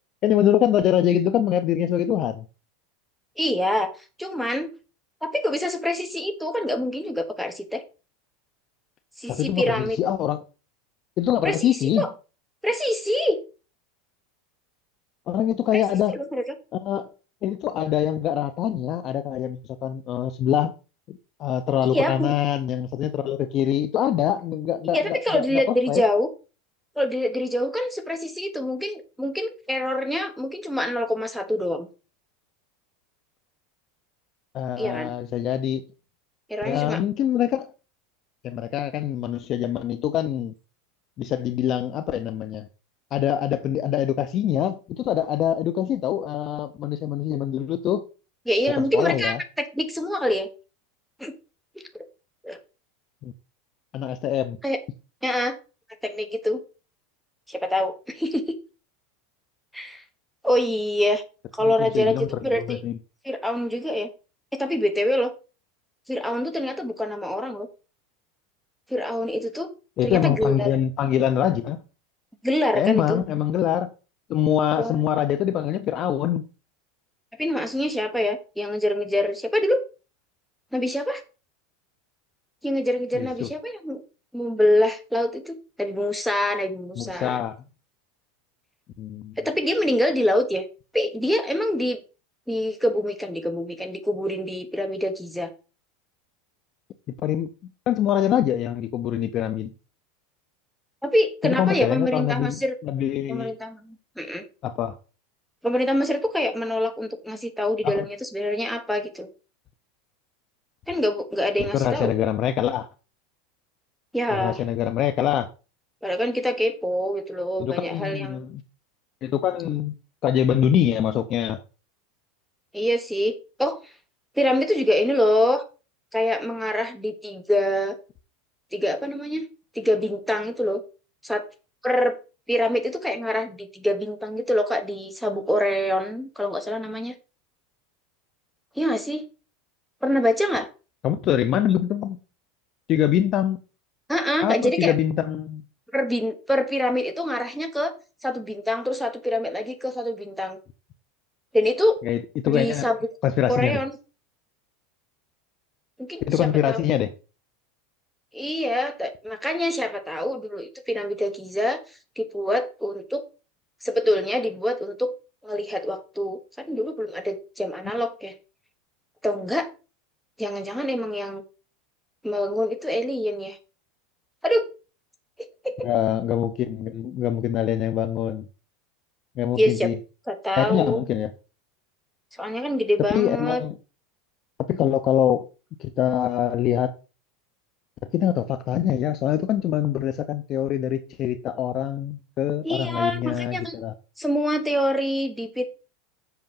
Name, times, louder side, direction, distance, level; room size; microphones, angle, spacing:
voice 1, 0.2-2.4 9.3-10.4 11.2-12.1 15.3-16.2 16.8-17.1 17.4-20.7 21.1-25.6 25.9-26.0 34.5-35.8 36.6-37.7 38.4-40.5 41.2-42.7 43.1-48.0 48.8-49.4 53.2-53.3 53.9-54.6 61.6-63.0 70.0-71.8 72.7-73.9 74.3-76.4 83.1-83.5 87.0-87.6 89.0-89.3 97.2-99.7 101.4-102.6 102.8-103.5 104.6-105.0 107.8-108.1 111.6-112.9 114.3-115.5 117.6-118.6 119.2-119.9 120.2-121.6 141.0-142.2 142.9-143.6 144.4-145.6 152.0-152.9 153.2-153.8 156.3-157.1 175.8-178.5 179.4-180.0 180.6-181.3 183.1-183.7 184.7-185.5 185.8-186.9 188.1-193.9, left 10 dB, 30° left, 0.6 m, -24 dB
voice 2, 3.4-3.9 4.2-4.7 5.2-7.8 9.2-10.0 11.4-12.1 12.6-13.4 15.7-15.8 16.1-16.4 21.9-22.3 24.9-26.3 27.0-31.9 34.8-35.1 36.5-37.0 48.5-50.5 51.2-51.3 51.9-52.1 52.4-52.6 54.6-54.8 55.2-55.6 56.0-56.6 57.5-58.5 59.7-60.0 60.4-61.2 61.5-62.8 63.2-64.1 64.5-65.3 66.1-67.7 68.9-69.7 70.0-70.7 72.4-73.2 74.8-75.0 77.4-79.8 80.7-81.2 82.6-84.0 84.3-87.4 89.4-90.6 90.9-92.0 92.5-95.5 101.0-102.8 103.3-104.4 105.6-109.3 110.9-112.1 114.1-114.6 116.0-118.4 122.7-123.8 124.4-125.6 126.1-127.9 128.7-129.5 129.7-130.8 131.2-131.5 131.8-132.2 132.5-137.1 138.8-139.3 140.0-140.7 144.1-144.9 145.9-147.9 148.2-150.6 151.5-152.0 152.5-153.0 153.5-153.9 156.0-156.8 158.3-161.8 162.2-163.2 163.8-165.1 165.4-168.3 169.2-169.7 170.4-171.4 172.2-173.6 174.4-174.7 175.6-175.9 179.6-179.9 180.3-181.0 182.4-183.6 192.6-193.8 194.2-195.6, left 1 dB, ahead, 1.2 m, -25 dB
7.9 x 5.8 x 5.3 m
supercardioid pair, 165°, 0 cm